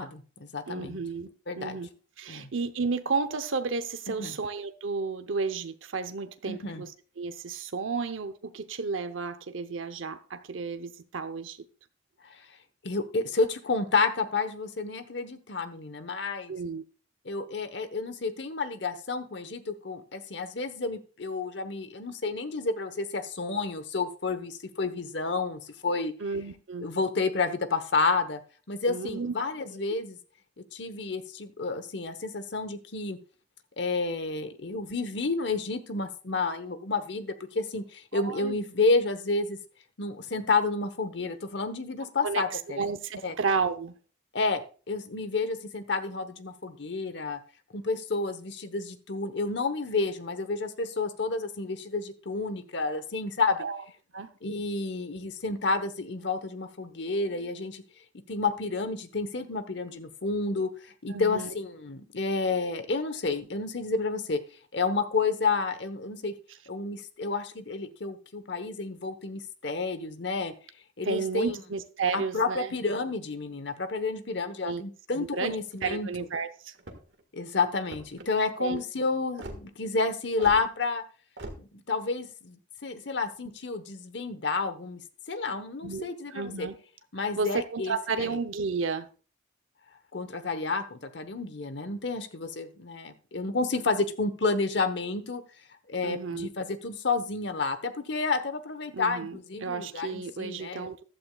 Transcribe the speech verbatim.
Exatamente, Uhum, verdade. uhum. É. E e me conta sobre esse seu Uhum. sonho do do Egito, faz muito tempo que Uhum. você tem esse sonho? O que te leva a querer viajar, a querer visitar o Egito? Eu e se eu te contar, capaz de você nem acreditar, menina, mas Hum. eu é é eu não sei, eu tenho uma ligação com o Egito, com assim, às vezes eu me eu já me eu não sei nem dizer pra você se é sonho, se eu for vi se foi visão, se foi eu Uhum. voltei pra vida passada, mas, assim, Hum. várias vezes eu tive esse tipo assim, a sensação de que, eh, eu vivi no Egito uma s uma em alguma vida, porque, assim, eu eu Olha. me vejo, às vezes, num sentada numa fogueira, tô falando de vidas passadas até, Conexão né. É. ancestral. É, eu s me vejo, assim, sentada em roda de uma fogueira, com pessoas vestidas de tuni eu não me vejo, mas eu vejo as pessoas todas, assim, vestidas de túnica, assim, sabe, Aham. e e sentadas em volta de uma fogueira e a gente e tem uma pirâmide, tem sempre uma pirâmide no fundo, então, Uhum. assim, eh, eu não sei, eu não sei dizer pra você, é uma coisa eu eu não sei, é um mis eu acho que ele que o que o país é envolto em mistérios, né, eles Tem têm muitos a mistérios, própria né. pirâmide, menina, a própria grande pirâmide, ela Sim, tem sim, tanto grande mistério do conhecimento. universo. Exatamente, então é como Tem. se eu quisesse ir lá pra talvez, se sei lá, sentir ou desvendar algum mis sei lá, eu não Hum, sei dizer pra você, uhum. mas Você é esse contrataria daí. um guia. Contrataria, ah, contrataria um guia, né, não tem acho que você, né, eu não consigo fazer, tipo, um planejamento, eh, de Uhum. fazer tudo sozinha lá, até porque até pra aproveitar, Uhum. inclusive, Eu o acho lugar em que o si, Egito é né. um do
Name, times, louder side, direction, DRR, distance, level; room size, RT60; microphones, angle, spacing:
voice 1, 0.0-1.0 1.5-1.8 2.3-2.5 4.2-4.4 6.5-6.8 12.2-12.4 12.8-16.5 17.2-26.1 26.8-28.4 28.7-30.2 30.7-33.2 33.8-39.6 40.0-42.9 43.2-43.3 44.3-47.4 47.7-53.6 54.4-57.8 58.3-64.4 64.7-66.3 66.7-70.5 71.0-71.6 72.1-76.1 77.3-81.0 81.6-85.0 85.3-86.7 87.1-88.4 90.1-95.4 95.9-100.9, left 3 dB, 60° left, 11 dB, 1.0 m, -30 dB
voice 2, 0.7-1.3 1.6-1.9 2.2-6.9 7.2-11.6 16.5-16.8 26.2-26.9 28.9-29.3 38.1-38.6 42.2-42.4 42.8-44.0 53.6-53.8 54.1-54.3 61.1-61.5 71.0-72.7 74.6-74.8 75.2-75.6 75.8-76.7 78.6-78.8 85.8-86.1 86.3-86.7 87.4-89.1 96.0-96.5 98.9-101.0, right 4 dB, 80° right, 10 dB, 0.8 m, -32 dB
sound 1, 75.7-76.2 76.7-77.2 77.8-78.3 79.4-79.6 80.4-80.6 81.4-81.6, right 1 dB, 65° right, 1.7 m, -41 dB
15.0 x 11.5 x 2.3 m, 0.38 s
head